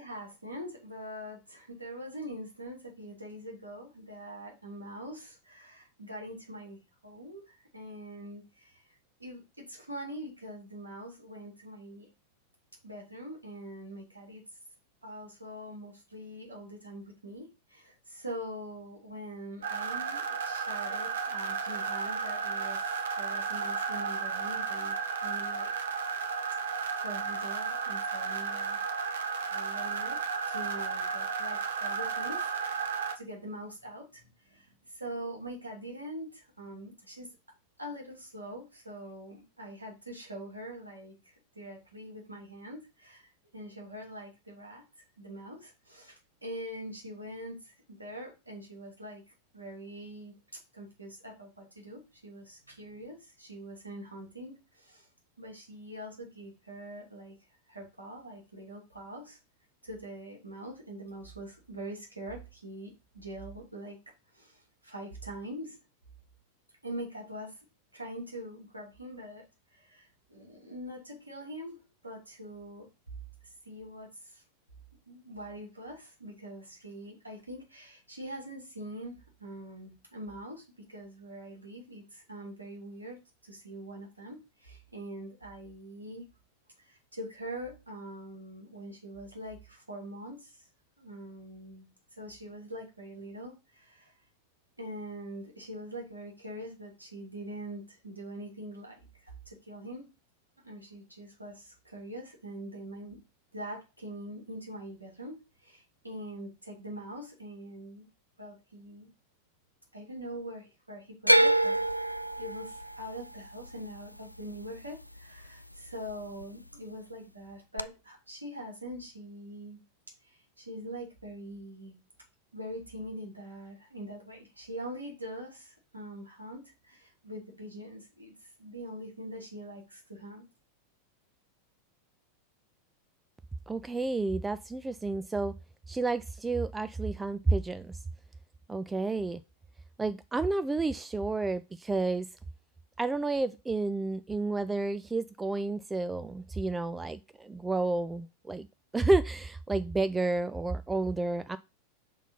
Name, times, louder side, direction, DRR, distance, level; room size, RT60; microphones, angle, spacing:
voice 1, 0.0-12.1 12.8-14.4 15.0-22.8 23.2-25.0 25.2-26.0 26.6-29.0 29.5-30.2 30.5-32.8 33.2-37.3 37.8-41.1 41.5-44.8 45.2-49.2 49.5-55.1 55.4-57.3 57.7-59.4 59.8-64.0 64.3-65.8 66.8-67.6 67.9-73.2 73.4-74.4 75.1-86.3 86.8-90.7 91.0-91.9 92.2-94.2 94.8-100.1 100.6-103.2 103.5-108.1 108.4-109.1 109.9-111.8 112.4-119.8 120.2-122.0 122.5-130.4, right 1 dB, 80° right, -2 dB, 2.7 m, -44 dB
sound 1, 19.6-33.2, right 5 dB, 65° right, 0.9 m, -33 dB
sound 2, 111.3-115.5 115.7-116.4 117.8-117.9, right 1 dB, 90° left, 0.3 m, -27 dB
voice 2, 133.7-135.5 135.9-138.0 138.7-139.4 140.0-142.3 143.0-148.7 148.9-151.6, right 3 dB, 10° right, 12 dB, 0.3 m, -30 dB
5.4 x 4.0 x 5.6 m, 0.28 s
figure-of-eight pair, 90°, 0 cm